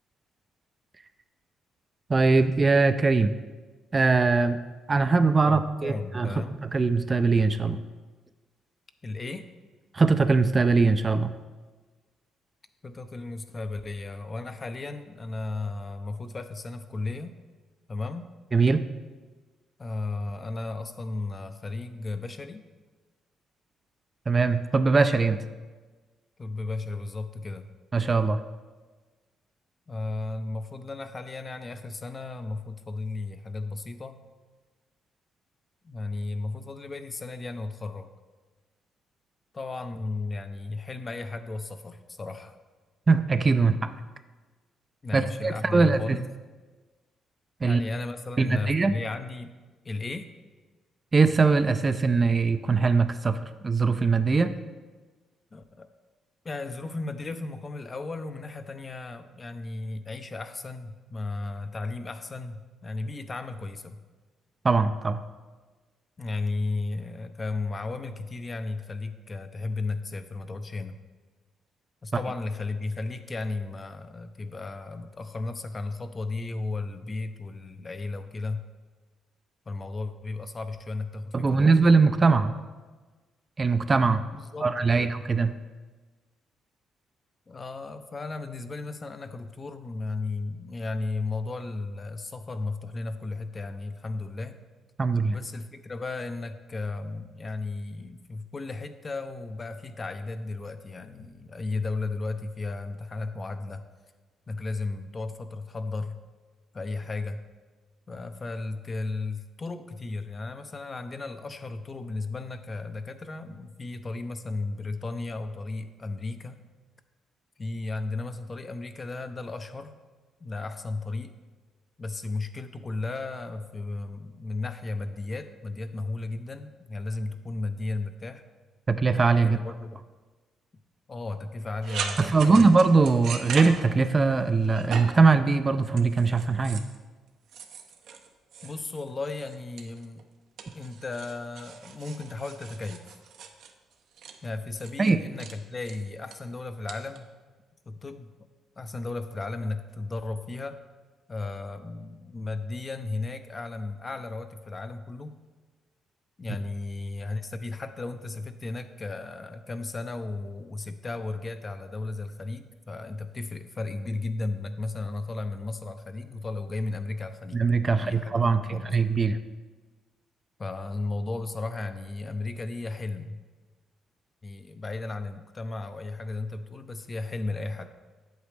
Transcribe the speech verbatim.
طيب يا كريم، آه أنا حابب أعرف اوكي آه، تمام. خطتك المستقبلية إن شاء الله. الايه؟ خطتك المستقبلية إن شاء الله. خطط المستقبلية، وانا حاليا انا المفروض في اخر سنة في كلية. تمام. جميل. آه انا اصلا خريج بشري. تمام، طب بشري أنت؟ طب بشري بالظبط كده. ما شاء الله. آه المفروض ان انا حاليا يعني اخر سنة، المفروض فاضل لي حاجات بسيطة. يعني المفروض فاضل لي بقية السنة دي يعني واتخرج. طبعا يعني حلم اي حد هو السفر بصراحة. أكيد من حقك. بس يعني إيه شيء السبب احلامي خالص. الأساسي؟ ال- يعني انا مثلا في الكلية المادية؟ عندي الايه. إيه السبب الأساسي إن يكون حلمك السفر؟ الظروف المادية؟ يعني الظروف المادية في المقام الأول، ومن ناحية تانية يعني عيشة أحسن، مع تعليم أحسن، يعني بيئة عمل كويسة. طبعا طبعا. يعني كعوامل كتير يعني تخليك تحب إنك تسافر ما تقعدش هنا. بس طبعا صحيح. اللي خلي بيخليك يعني ما تبقى بتأخر نفسك عن الخطوة دي هو البيت والعيلة وكده. فالموضوع بيبقى صعب شوية إنك تاخد طب فيه وبالنسبة قرار. للمجتمع؟ المجتمع بره بالظبط العيلة كده. وكده. آه فأنا بالنسبة لي مثلا أنا كدكتور يعني يعني موضوع السفر مفتوح لنا في كل حتة يعني الحمد لله. الحمد لله. بس الفكرة بقى إنك آم، يعني في في كل حتة، وبقى في تعقيدات دلوقتي. يعني أي دولة دلوقتي فيها امتحانات معادلة، إنك لازم تقعد فترة تحضر في أي حاجة. فالطرق كتير. يعني مثلا عندنا الأشهر الطرق بالنسبة لنا كدكاترة، في طريق مثلا بريطانيا أو طريق أمريكا. في عندنا مثلا طريق أمريكا ده ده الأشهر، ده أحسن طريق. بس مشكلته كلها في من ناحية ماديات ماديات مهولة جدا، يعني لازم تكون ماديا مرتاح. تكلفة عالية لأن جدا. برضه اه تكلفة عالية بس جدا. أظن برضو غير التكلفة، ال- المجتمع البيئي برضو في أمريكا مش أحسن حاجة. بص والله يعني انت ممكن تحاول تتكيف، يعني في سبيل أي. انك هتلاقي احسن دولة في العالم في الطب. احسن دولة في العالم انك تتدرب فيها. آه، ماديا هناك اعلى اعلى رواتب في العالم كله. يعني هتستفيد حتى لو انت سافرت هناك آه، كام سنة و- وسبتها ورجعت على دولة زي الخليج، فانت بتفرق فرق كبير جدا انك مثلا انا طالع من مصر على الخليج وطالع وجاي من امريكا على الخليج. أمريكا دي الخليج حاجة طبعا تانية في فرق خالص. كبير. فالموضوع بصراحة يعني امريكا دي حلم. يعني بعيدا عن المجتمع او اي حاجة زي ما انت بتقول، بس هي حلم لاي حد.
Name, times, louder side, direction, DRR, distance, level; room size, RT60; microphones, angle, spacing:
voice 1, 2.1-3.3 3.9-4.6 4.9-6.3 6.6-7.8 9.9-11.3 18.5-18.8 24.3-25.4 27.9-28.4 43.1-43.9 45.1-46.2 47.6-47.8 48.4-49.0 51.1-54.5 64.6-65.2 81.3-82.6 83.6-84.2 84.6-85.5 95.0-95.4 128.9-129.6 132.2-136.8 145.0-145.2 167.5-169.4, right 4 dB, 30° right, 10 dB, 0.4 m, -21 dB
voice 2, 5.4-6.6 9.0-9.5 12.8-17.3 17.9-18.3 19.8-22.6 26.4-27.7 29.9-34.2 35.8-38.1 39.5-42.6 45.0-46.2 47.6-49.5 49.8-50.3 55.5-55.9 56.4-64.0 66.2-71.0 72.0-78.6 79.7-81.8 84.3-85.1 87.5-94.6 95.3-103.9 104.5-106.2 106.7-107.4 108.1-116.6 117.6-119.9 120.4-121.3 122.0-128.4 129.4-130.0 131.1-132.7 138.6-140.2 140.7-143.1 144.4-147.2 147.9-148.3 148.8-150.8 151.3-155.4 156.4-167.6 167.9-168.9 170.6-173.4 174.4-177.9, left 3 dB, 30° left, 9 dB, 0.6 m, -34 dB
sound 1, 131.8-134.3 134.6-135.3 135.9-137.0 137.5-139.1 139.4-140.2 140.6-144.4 144.8-145.0 145.4-145.6 145.8-146.4 146.9-147.2, right 6 dB, 75° right, 0.7 m, -38 dB
8.2 x 8.1 x 3.3 m, 1.3 s
cardioid pair, 90°, 0 cm